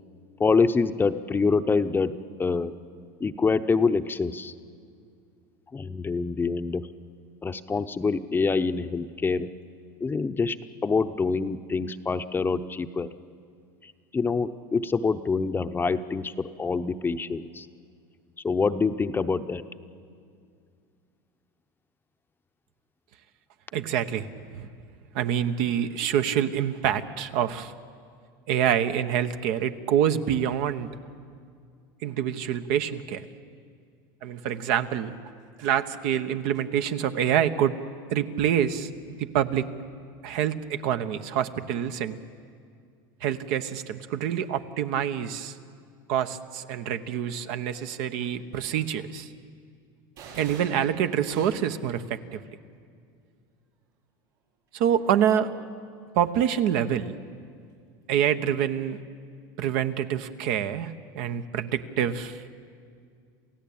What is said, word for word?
policies that prioritize that uh, equitable access, and in the end, responsible A I in healthcare isn't just about doing things faster or cheaper. You know, it's about doing the right things for all the patients. So, what do you think about that? Exactly. I mean, the social impact of A I in healthcare, it goes beyond individual patient care. I mean, for example, large scale implementations of A I could replace the public health economies, hospitals, and healthcare systems, could really optimize costs and reduce unnecessary procedures and even allocate resources more effectively. So, on a population level, A I driven preventative care and predictive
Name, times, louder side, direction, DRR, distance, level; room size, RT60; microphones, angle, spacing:
voice 1, 0.4-2.7 3.2-4.5 5.7-6.9 7.4-9.5 10.0-10.6 10.8-13.1 13.8-17.7 18.4-19.6, left 4 dB, 20° left, 10 dB, 0.7 m, -26 dB
voice 2, 23.7-24.7 25.1-27.7 28.5-30.9 32.0-33.3 34.2-35.1 35.6-37.8 38.1-39.7 40.2-42.2 43.2-45.6 46.1-49.3 50.4-52.4 54.7-55.5 56.1-57.2 58.1-59.0 59.6-62.4, right 9 dB, 70° right, 9 dB, 1.1 m, -26 dB
sound 1, 50.2-51.9, right 4 dB, 90° right, 6.7 m, -44 dB
28.0 x 16.0 x 8.6 m, 2.3 s
supercardioid pair, 110°, 11 cm